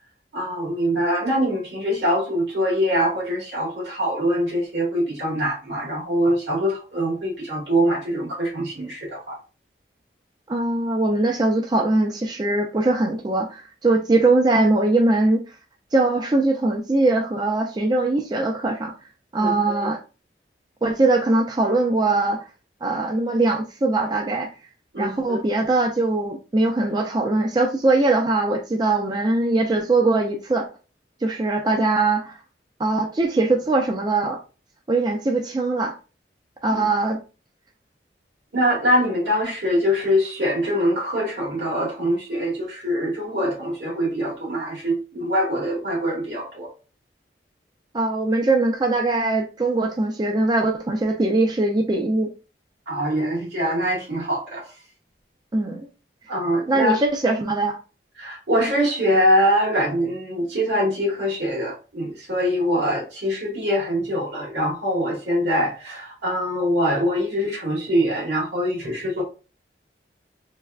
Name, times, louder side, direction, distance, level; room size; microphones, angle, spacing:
voice 1, 0.3-9.4 19.4-19.9 24.9-25.4 36.7-36.9 38.5-46.7 52.9-54.7 56.3-56.9 58.2-69.2, equal, 80° right, 1.7 m, -23 dB
voice 2, 10.5-15.4 15.9-18.9 19.3-20.0 20.8-22.4 22.8-24.5 25.0-30.7 31.2-32.4 32.8-34.4 34.9-35.9 36.6-37.2 47.9-52.3 55.5-55.9 56.7-57.8, right 2 dB, 25° right, 0.4 m, -21 dB
3.3 x 3.3 x 2.3 m
head